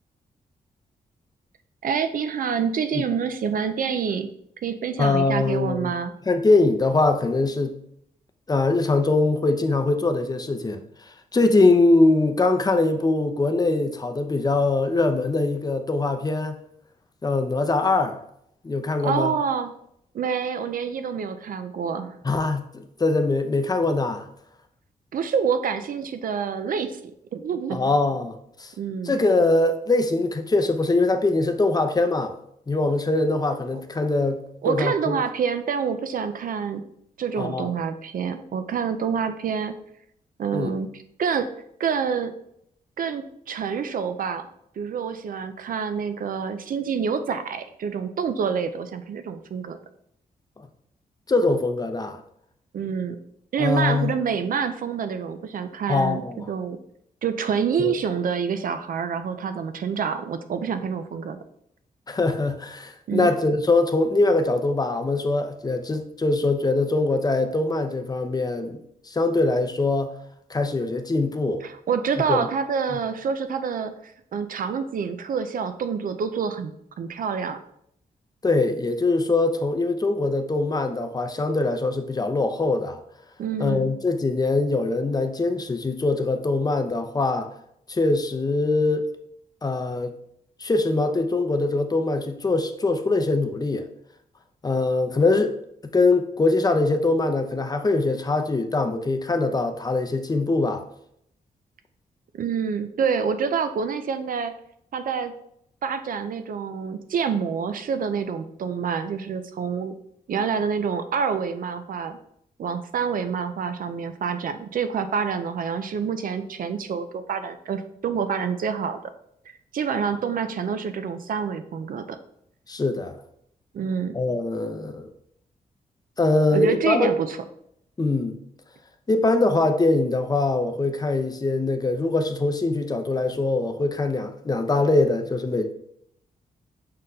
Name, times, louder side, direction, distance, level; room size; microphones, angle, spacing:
voice 1, 1.8-4.3 4.6-6.1 19.0-19.7 20.1-22.2 25.1-27.0 27.3-27.9 28.8-29.2 33.7-33.8 34.6-36.8 37.2-39.7 40.4-41.5 41.8-42.3 43.0-44.5 44.8-49.8 52.7-53.2 53.5-56.8 57.2-61.4 63.1-63.3 71.6-73.9 74.3-77.6 83.4-83.9 102.3-104.5 104.9-105.3 105.8-109.9 110.3-112.2 112.6-119.0 119.7-122.2 123.7-124.1 126.5-127.4, right 6 dB, 60° right, 0.5 m, -27 dB
voice 2, 5.0-5.9 6.3-7.8 8.5-10.8 11.3-16.6 17.2-18.2 18.6-19.3 22.2-24.3 27.7-28.7 29.0-32.3 32.7-34.4 34.7-35.2 37.4-37.7 40.5-40.8 51.3-52.2 53.6-54.2 55.9-56.5 57.8-57.9 62.1-70.1 70.5-71.6 72.3-72.4 72.9-73.0 78.4-83.0 83.6-87.5 87.9-89.1 89.6-90.1 90.6-93.9 94.6-95.6 95.9-100.8 122.7-123.1 124.1-125.1 126.2-127.1 128.0-128.4 129.1-135.7, left 2 dB, 25° left, 0.6 m, -22 dB
5.6 x 2.1 x 3.8 m
supercardioid pair, 50°, 17 cm